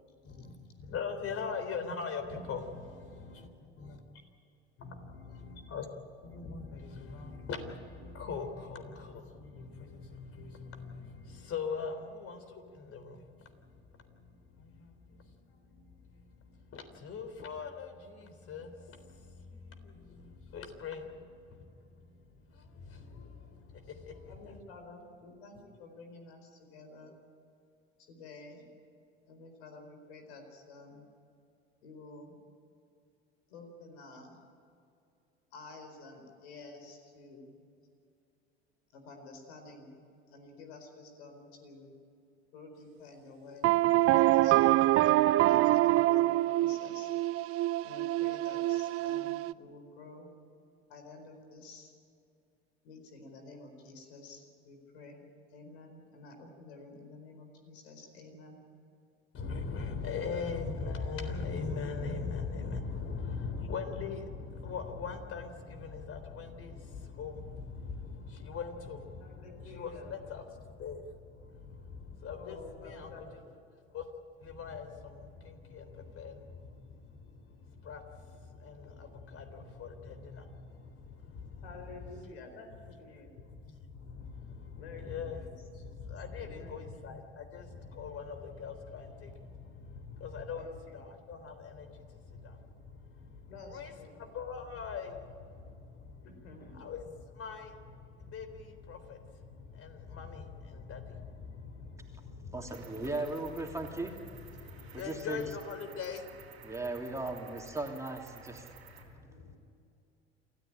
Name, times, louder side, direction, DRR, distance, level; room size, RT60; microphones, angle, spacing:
voice 1, 0.2-3.5 3.8-4.0 4.8-5.9 6.2-24.6 59.3-73.3 73.9-74.1 74.4-81.8 83.4-102.9 104.2-106.8 108.6-109.6, left 5 dB, 45° left, 7 dB, 3.6 m, -42 dB
voice 2, 24.3-27.1 28.0-28.7 29.3-31.1 31.8-32.3 33.5-34.4 35.5-37.6 38.9-40.0 40.3-41.9 42.5-45.8 46.1-47.1 47.8-50.3 50.9-51.9 52.8-58.6 69.2-70.1 72.4-73.5 81.6-83.3 84.8-85.5 86.3-86.9 90.5-90.9 93.5-94.2 96.2-96.8 109.3-109.6, left 3 dB, 75° left, 4 dB, 4.6 m, -51 dB
sound 1, 43.6-49.5, right 16 dB, 45° right, 0.6 m, -25 dB
voice 3, 102.5-104.2 104.9-105.5 106.6-108.6, right 2 dB, 10° right, 1 dB, 3.1 m, -37 dB
Cricket, 102.7-109.0, right 8 dB, 85° right, 4.0 m, -54 dB
28.0 x 14.0 x 8.9 m, 2.6 s
hypercardioid pair, 75°, 32 cm